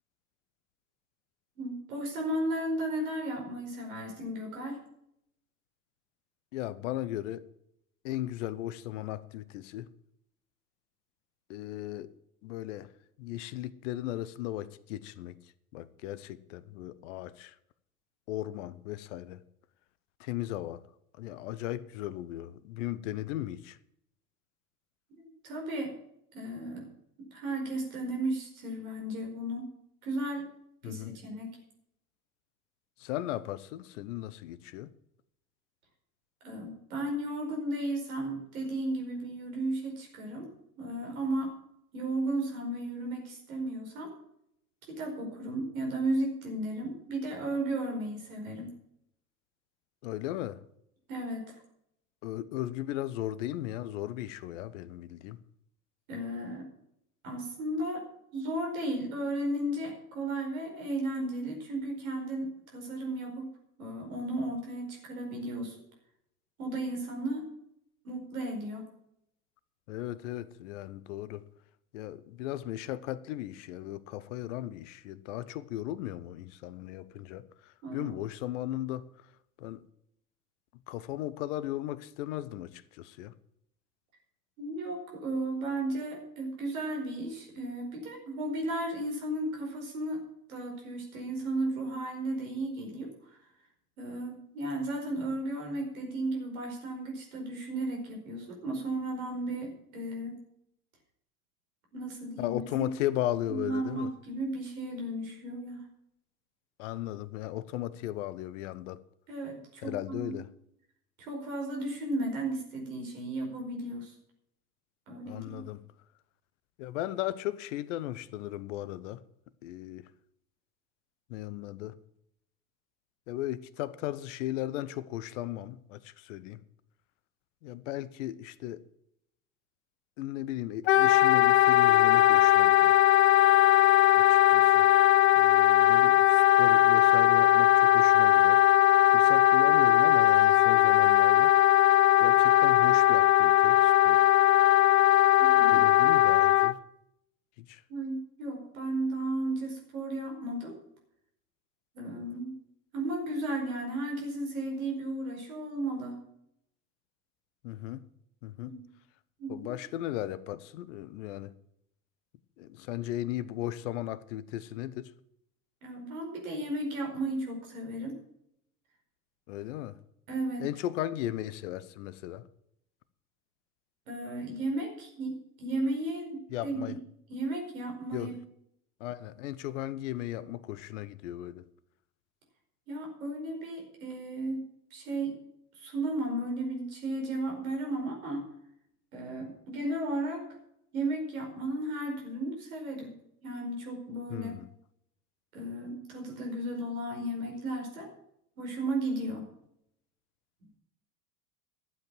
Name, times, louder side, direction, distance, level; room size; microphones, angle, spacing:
voice 1, 1.6-4.8 25.2-25.9 26.3-26.9 27.3-29.7 30.0-30.5 30.8-31.5 36.4-40.5 40.8-41.5 41.9-44.1 44.9-48.7 51.1-51.5 56.1-56.7 57.2-58.0 58.3-63.5 63.8-65.8 66.6-67.4 68.0-68.9 77.8-78.1 84.6-90.2 90.5-93.1 94.0-100.4 101.9-102.9 103.5-105.8 109.3-110.4 111.2-114.1 115.1-115.6 145.4-145.8 147.9-150.8 151.9-152.5 152.9-156.1 158.6-158.8 159.4-159.7 165.8-168.2 170.3-170.6 174.1-177.0 177.3-178.3 182.9-184.6 184.9-185.4 185.8-188.5 189.1-190.5 190.9-193.1 193.4-194.5 195.5-198.1 198.6-199.5, right 1 dB, 65° right, 5.0 m, -34 dB
voice 2, 6.5-7.5 8.0-9.9 11.5-12.1 12.4-12.9 13.2-15.4 15.7-17.5 18.3-19.4 20.2-20.8 21.1-23.8 30.8-31.1 33.0-34.9 50.0-50.6 52.2-55.4 69.9-71.4 71.9-79.1 79.6-79.8 80.9-83.3 102.4-104.1 106.8-109.0 109.8-110.5 115.3-115.8 116.8-119.2 119.6-120.0 121.3-122.0 123.3-126.6 127.6-128.8 130.2-132.9 134.2-134.9 135.4-138.6 139.1-141.5 142.2-144.2 145.7-146.8 147.6-147.8 157.6-158.0 158.4-158.7 159.5-161.5 162.6-165.1 169.5-170.0 170.6-172.4 176.5-177.0 178.1-178.3 179.0-181.7 194.3-194.7, left 14 dB, 55° left, 0.9 m, -36 dB
Wind instrument woodwind instrument, 130.9-146.7, left 15 dB, 30° left, 0.4 m, -20 dB
12.0 x 8.0 x 7.4 m
figure-of-eight pair, 80°, 45 cm